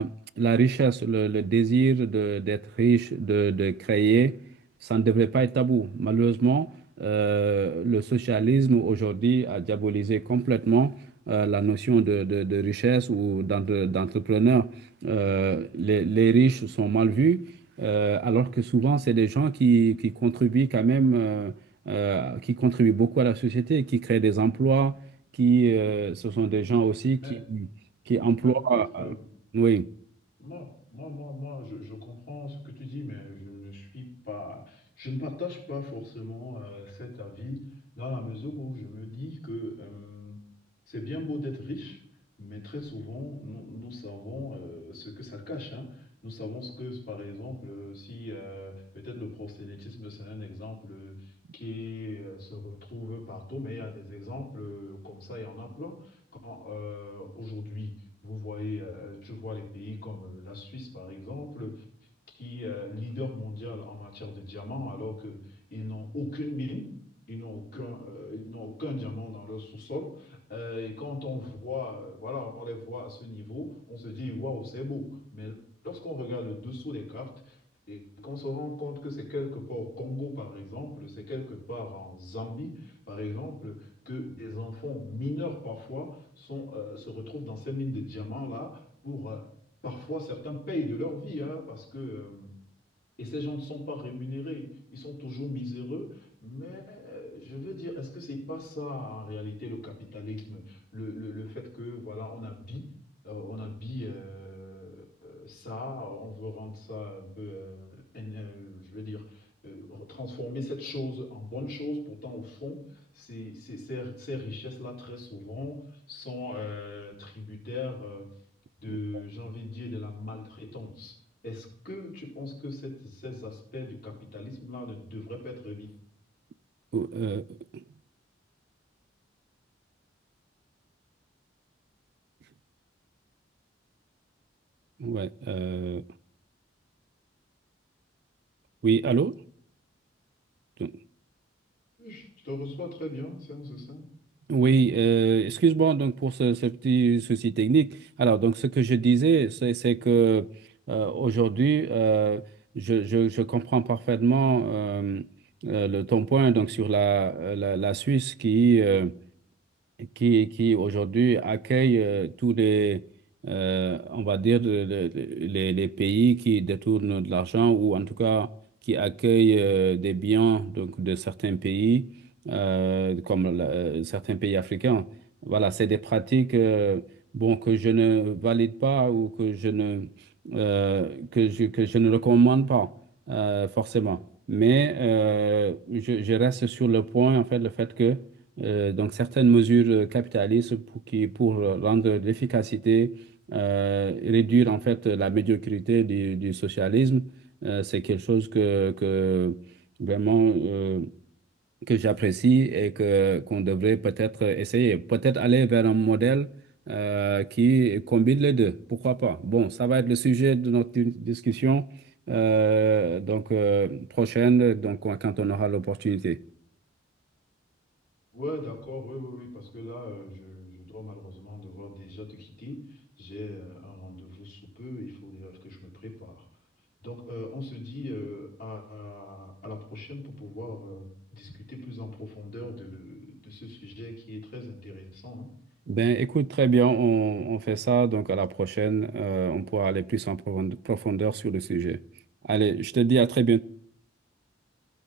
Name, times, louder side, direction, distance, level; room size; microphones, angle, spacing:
voice 1, 0.0-4.4 4.9-6.7 7.0-11.0 11.3-14.7 15.0-17.4 17.8-21.5 21.9-25.0 25.4-27.7 28.1-29.1 29.5-29.9 118.9-119.0 126.9-127.4 135.0-136.0 138.8-139.3 140.8-140.9 144.5-150.5 150.9-152.4 152.8-155.3 155.6-159.1 160.0-163.0 163.4-168.5 168.9-172.0 172.5-175.1 175.4-177.0 177.3-180.1 180.4-182.9 183.3-184.2 184.5-188.2 188.6-190.8 191.1-193.1 193.5-197.2 197.6-199.6 200.0-201.1 201.9-206.5 206.9-211.9 212.3-216.4 235.9-242.0 242.5-243.6, right 5 dB, 55° right, 0.3 m, -23 dB
voice 2, 28.4-29.2 30.4-40.4 40.9-42.0 42.4-58.0 58.2-61.8 62.3-67.0 67.3-75.6 75.8-77.6 77.9-89.5 89.8-92.5 93.2-102.9 103.2-112.9 113.1-118.3 118.8-121.2 121.4-125.9 142.0-144.1 218.3-226.4 227.0-235.5, left 2 dB, 55° left, 4.3 m, -38 dB
17.0 x 6.7 x 3.9 m
head